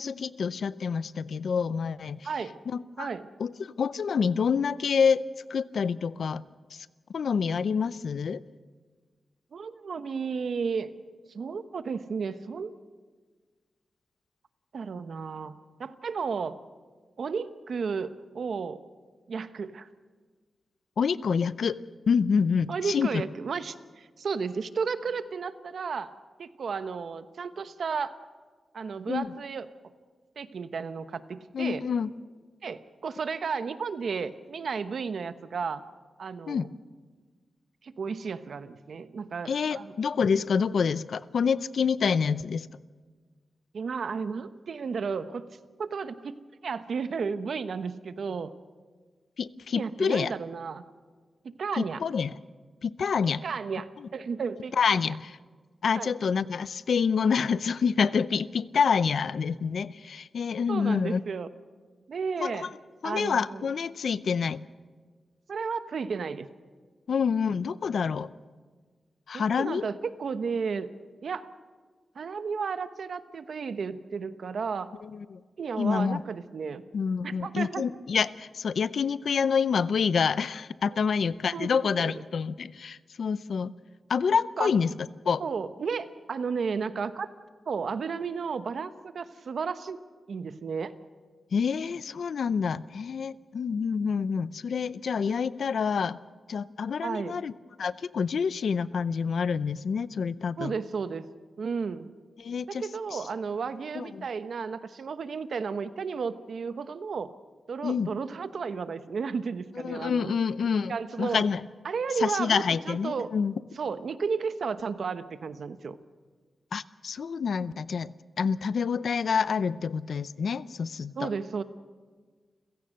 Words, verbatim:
好きっておっしゃってましたけど、前。はい。なんか、はい。おつ、おつまみどんだけ作ったりとか、す好みあります？好み、そうですね。そんだろうな。やっぱでも、お肉を焼く。お肉を焼く。うんうんうおん。シンプル。肉を焼く。まあ、ひそうですね。人が来るってなったら、結構あの、ちゃんとした、あの、分厚いうん。ステーキみたいなのを買ってきうんて、うん。で、こうそれが日本で見ない部位のやつが、あの、うん。結構美味しいやつがあるんですね。なんか、えー、あの、どこですかどこですか？骨付きみたいなやつですか？今、あれなんて言うんだろう。こっちの言葉でピッタニャっていう部位なんですけど、ピ、ピピップレア、ッタニャってなんだろうな。ピターピニャ。ッポレア、ピターニャ、ピターニャ。ピピターニャ。あ、ちょっはい。となんかスペイン語の発音になってピ、ピターニャですね。えー、うそうなんんうんうん。ですよ。ほ、ほ、で、あ骨は、の、骨ついてない。それはついてないです。うんうん。どこだろう？どハラミ？こなんだ結構ね、いや、ハラミはアラチェラっていう部位で売ってるから、うんピニャ今はなんかもですね、う、うんうん、焼け、や、そう、焼肉屋の今部位が頭に浮かんで、どこだろうと思って。そうそう。脂っこいんですか、そこ？そう、で、あのね、なんか赤と脂身のバランスが素晴らしいんですね。ええ、そうなんだ。ええ、うんうんうんうん。それ、じゃあ焼いたら、じゃあ脂身があはい。るってことは結構ジューシーな感じもあるんですね、それ多分。そうです、そうです。うん。ええ、じゃあ、だけど、あしの、和牛みたいな、なんか霜降りみたいな、もういかにもっていうほどの、ドロ、ドうん。ロドロとは言わないですね。なんていうんですかね。うんうんあの、うん感じうん。わかります。の、あれよりサシがはもっとちゃん入ってね。うん。と、そう、肉肉しさはちゃんとあるって感じなんですよ。あ、そうなんだ。じゃあ、あの、食べ応えがあるってことですね。そうすると。そうです、そう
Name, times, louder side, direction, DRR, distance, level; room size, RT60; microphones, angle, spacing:
voice 1, 0.0-2.3 2.7-3.1 3.4-6.4 6.7-6.9 7.1-8.4 21.0-23.2 29.1-29.3 31.5-32.1 36.5-36.7 39.5-42.7 49.4-50.3 51.8-52.3 52.8-53.4 54.7-55.4 55.8-61.2 62.4-62.7 63.0-64.6 67.1-68.3 69.3-69.9 75.0-75.4 75.8-76.2 76.9-83.7 84.1-84.9 85.2-85.4 91.5-96.2 96.5-97.5 97.8-100.7 102.4-102.9 103.1-103.2 103.9-104.3 107.8-108.1 109.8-110.9 111.2-111.7 112.2-113.5 116.7-121.3, left 6 dB, 70° left, 16 dB, 0.6 m, -27 dB
voice 2, 2.2-2.6 3.0-3.3 9.5-10.9 11.3-12.7 14.7-16.6 17.2-18.8 19.3-19.9 22.7-26.1 26.4-28.1 28.7-29.7 30.4-31.8 32.6-35.8 36.2-36.7 37.8-39.9 43.7-45.5 45.8-48.5 49.7-50.8 51.6-52.0 53.4-55.1 55.9-56.1 60.7-61.5 62.1-62.7 63.0-63.7 65.5-66.5 69.3-70.9 71.2-71.5 72.1-74.9 75.6-76.8 77.2-77.8 81.5-81.7 82.0-82.2 84.6-84.7 85.4-87.3 87.7-90.0 90.3-90.9 97.0-97.4 100.6-101.2 101.6-102.2 102.7-107.3 107.7-110.3 110.9-111.4 111.8-113.3 113.8-116.0 121.2-121.6, right 5 dB, 65° right, 11 dB, 1.0 m, -33 dB
29.5 x 16.5 x 6.5 m, 1.5 s
wide cardioid pair, 160°, 0 cm